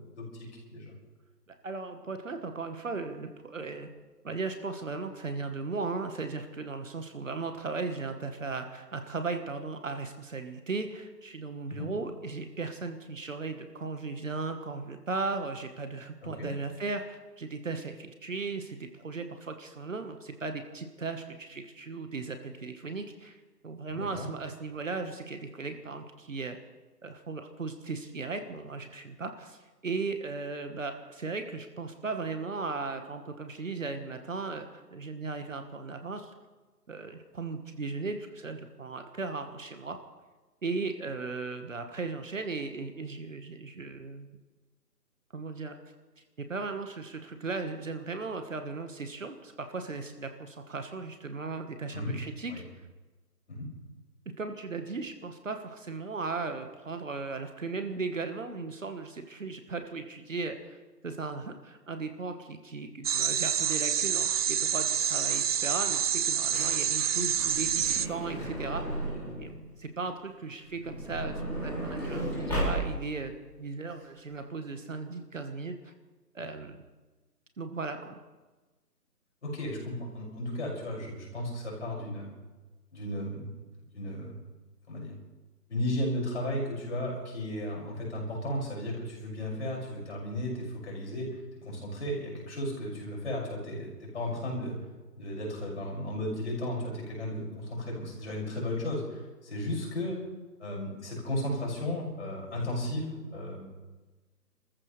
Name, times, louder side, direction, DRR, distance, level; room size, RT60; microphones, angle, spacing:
voice 1, 0.2-0.9 11.7-11.9 16.2-16.5 23.9-24.3 51.9-52.1 52.5-52.6 53.5-53.7 79.4-82.3 82.9-83.5 83.9-84.4 84.9-85.1 85.7-91.3 91.6-94.7 95.1-100.2 100.6-103.7, left 1 dB, 45° left, -3 dB, 6.1 m, -34 dB
voice 2, 1.6-3.9 4.2-23.4 23.6-26.6 27.0-36.3 36.9-40.0 40.6-44.3 45.3-45.8 46.4-52.5 54.4-69.1 69.4-69.5 69.8-75.9 76.3-76.8 77.6-78.2, right 4 dB, 50° right, 7 dB, 1.5 m, -37 dB
sound 1, 63.0-68.1, right 8 dB, 75° right, 0.7 m, -28 dB
Truck / Door, 66.4-69.6 70.6-73.2 73.9-74.0 74.2-74.3, right 1 dB, 5° left, 5.2 m, -34 dB
29.0 x 14.5 x 3.3 m, 1.2 s
hypercardioid pair, 170°, 49 cm